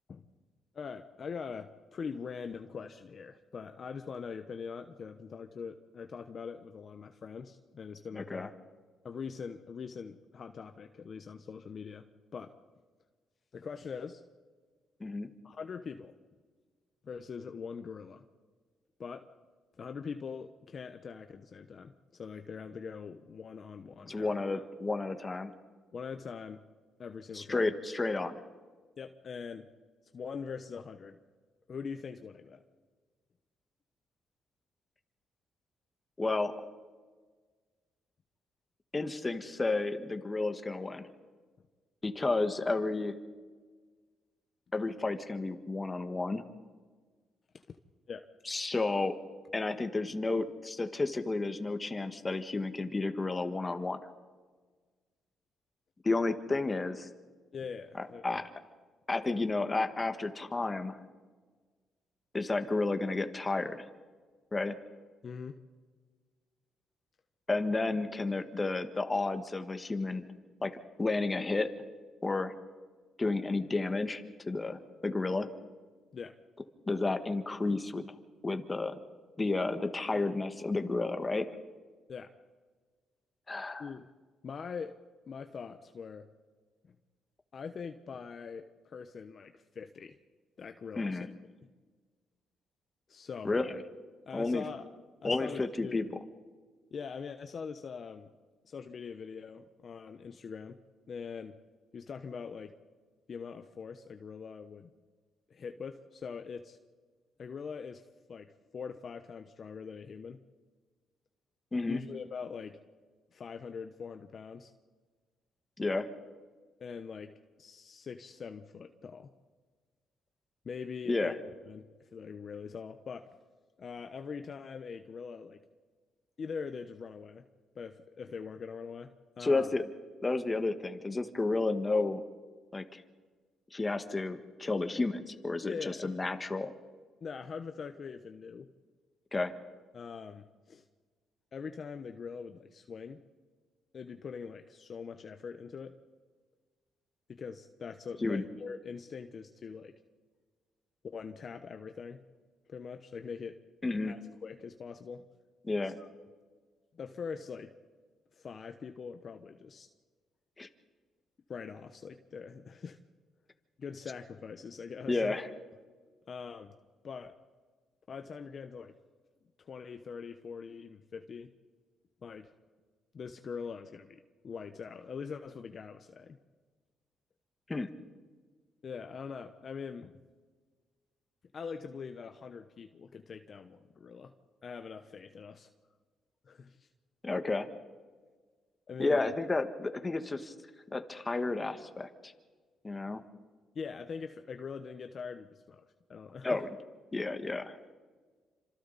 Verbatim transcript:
All right, I got a pretty random question here, but I just want to know your opinion on it because I've been talking to it or talking about it with a lot of my friends, and it's been like Okay. a a recent a recent hot topic, at least on social media. But the question is, hmm one hundred people versus one gorilla, but the one hundred people can't attack at the same time. So like they have to go one on one, It's one at a one at a time. one at a time, every single time. Straight straight on. Yep, and it's one versus one hundred. Who do you think's winning that? Well, instincts say the gorilla's going to win because every every fight's going to be one on one. Yeah. So, and I think there's no statistically there's no chance that a human can beat a gorilla one on one. The only thing is, Yeah, yeah, I, yeah. I, I think you know a- after time, is that gorilla going to get tired, right? hmm And then can the, the the odds of a human like landing a hit or doing any damage to the, the gorilla, Yeah. does that increase with with the the uh, the tiredness of the gorilla, right? Yeah. Mm. My my thoughts were, I think by person like fifty, that gorilla's gonna hmm win. So Really? I Only saw I only saw this fifty dude. people. Yeah, I mean, I saw this um, social media video on Instagram, and he was talking about like the amount of force a gorilla would hit with. So it's a gorilla is like four to five times stronger than a human, usually hmm about like five hundred, four hundred pounds, Yeah. and like six, seven foot tall. Maybe Yeah. maybe seven if you're like really tall. But uh, every time a gorilla like either they just run away, but if, if they weren't gonna run away, So that's um, the that was the other thing. Does this gorilla know like he has to kill the humans, or is it yeah, just a if natural? no, hypothetically, if it knew, Okay. um, every time the gorilla would like swing, they'd be putting like so much effort into it because that's what He like would. their instinct is to like one tap everything, pretty much like make it as hmm quick as possible. Yeah. So the first like five people are probably just write-offs, like they're good sacrifices, I guess. Yeah. Um, but by the time you're getting to like twenty, thirty, forty, even fifty, like this gorilla is going to be lights out. At least that's what the guy was saying. Hmm. Yeah, I don't know. I mean, I like to believe that one hundred people could take down one gorilla. I have enough faith in us. Okay. I Yeah, I mean, think that I think it's just a tired aspect, you know? yeah, I think if a gorilla didn't get tired, we'd be smoked. I don't know. Oh, yeah, yeah.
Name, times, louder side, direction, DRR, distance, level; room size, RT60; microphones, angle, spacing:
voice 1, 0.7-8.5 9.0-12.1 12.3-12.5 13.5-14.2 15.4-16.1 17.0-18.2 19.0-19.3 19.8-24.6 25.9-26.6 27.0-27.7 29.0-29.7 30.1-31.2 31.7-32.6 47.5-47.6 48.1-48.3 48.7-48.9 57.5-58.4 65.2-65.6 76.1-76.3 82.1-82.3 83.8-84.1 84.4-84.9 85.3-86.3 87.5-90.2 90.6-91.2 91.6-91.7 93.1-93.7 94.2-94.9 95.2-96.1 96.9-98.3 98.6-100.8 101.1-101.6 101.9-102.7 103.3-104.9 105.5-106.8 107.4-108.0 108.3-110.4 111.9-112.8 113.3-114.7 116.8-117.3 117.6-119.3 120.6-121.3 121.7-123.3 123.8-125.6 126.4-127.4 127.7-129.7 135.6-136.1 137.2-138.7 139.9-140.8 141.5-143.2 143.9-145.9 147.3-149.9 151.1-152.2 152.7-153.6 154.0-155.3 155.8-156.1 156.9-157.7 158.4-159.9 161.5-163.0 163.8-165.4 166.3-166.7 167.0-167.3 168.1-168.9 169.6-171.5 172.2-172.5 173.1-176.4 178.8-180.1 181.5-184.3 184.6-185.7 186.5-186.8 188.9-189.3 193.7-195.8 196.1-196.6, left 6 dB, 50° left, 6 dB, 1.1 m, -43 dB
voice 2, 8.1-8.5 15.0-15.3 24.1-25.5 27.3-28.3 36.2-36.5 38.9-41.1 42.0-43.2 44.7-46.5 48.5-49.1 49.5-54.0 56.0-57.1 58.0-58.5 59.1-61.0 62.3-63.9 64.5-64.7 67.5-70.2 70.6-71.7 72.2-72.5 73.2-75.5 76.9-78.1 78.4-79.0 79.4-81.5 83.5-83.9 91.0-91.3 93.4-93.8 94.3-94.6 95.2-96.1 111.7-112.0 115.8-116.1 121.1-121.3 129.4-129.8 130.2-132.2 132.7-133.0 133.7-136.7 139.3-139.5 148.2-148.4 153.8-154.1 155.6-156.0 160.6-160.7 165.1-165.5 177.7-177.9 187.2-187.7 189.0-190.5 190.9-192.3 192.8-193.2 196.4-196.7 197.1-197.8, left 3 dB, 25° left, 7 dB, 1.8 m, -31 dB
28.0 x 26.5 x 4.2 m, 1.5 s
cardioid pair, 90°, 0 cm